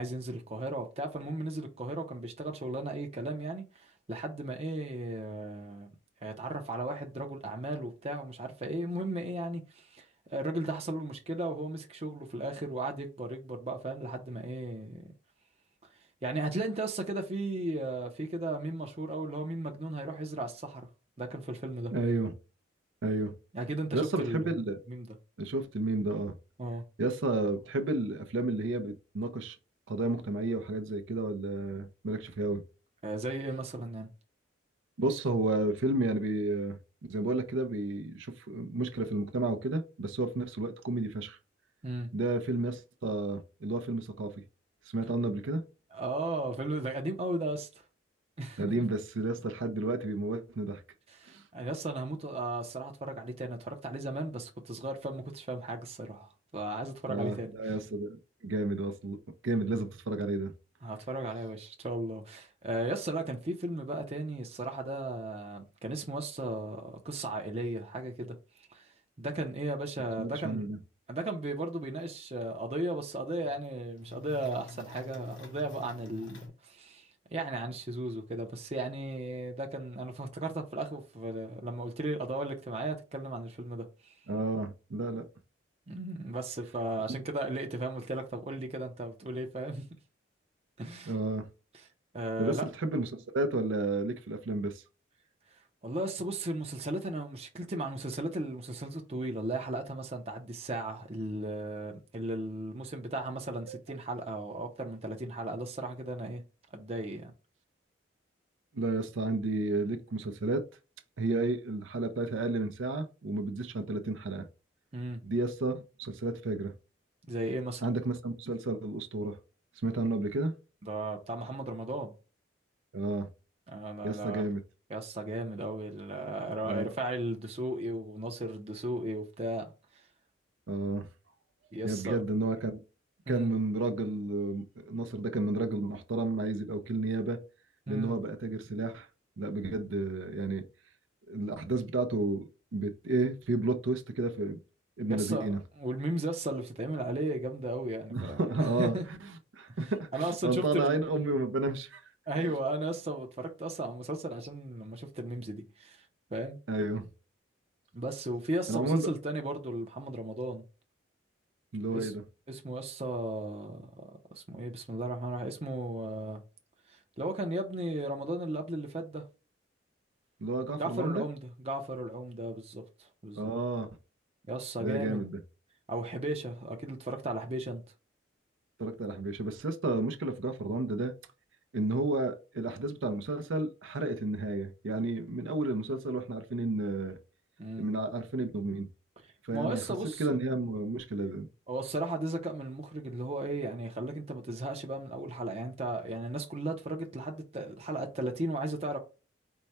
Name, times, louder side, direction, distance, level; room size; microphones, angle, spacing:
voice 1, 0.0-5.9 6.2-10.0 10.3-15.1 16.2-20.9 21.2-21.9 23.5-24.5 24.9-25.1 26.6-26.8 33.0-34.1 41.8-42.1 45.9-47.7 48.4-48.8 51.1-57.5 60.8-68.4 68.7-68.9 69.2-70.7 71.1-84.1 85.9-89.8 90.8-91.1 92.1-92.6 95.8-106.4 106.7-107.3 114.9-115.2 117.3-117.8 120.8-122.1 123.7-124.5 124.9-129.7 131.7-132.2 133.3-133.5 137.9-138.2 145.1-145.5 145.8-149.0 149.8-151.0 152.3-156.0 156.3-156.6 157.9-160.6 161.9-162.1 162.5-164.1 164.3-166.4 166.9-169.2 170.8-173.5 174.5-175.2 175.9-177.8 187.6-187.9 189.5-190.3 191.7-199.0, right 1 dB, 30° right, 0.6 m, -36 dB
voice 2, 21.9-22.3 23.0-23.3 23.9-24.8 25.4-26.3 27.0-29.6 29.9-32.6 35.0-36.8 37.1-41.4 42.1-44.3 44.9-45.6 48.6-50.8 51.3-51.4 57.1-59.2 59.4-60.5 70.2-70.8 84.3-85.3 91.1-91.5 92.4-94.8 103.7-103.8 108.7-110.6 111.2-114.5 115.2-116.7 117.8-119.4 119.8-120.5 122.9-123.3 124.0-124.6 126.6-126.9 130.7-131.1 131.8-132.8 133.3-137.4 137.9-139.1 139.4-140.6 141.3-144.6 145.0-145.6 148.1-148.9 149.5-152.0 156.7-157.1 158.7-159.1 161.7-162.2 170.4-171.2 173.4-173.9 174.8-175.4 178.8-181.1 181.7-187.2 187.8-188.9 189.4-189.8 190.2-191.5, right 2 dB, 80° right, 0.5 m, -31 dB
sound 1, 72.1-72.2 72.4-72.5 73.0-73.6 74.0-76.5, left 3 dB, 80° left, 1.3 m, -48 dB
4.6 x 2.2 x 4.2 m
head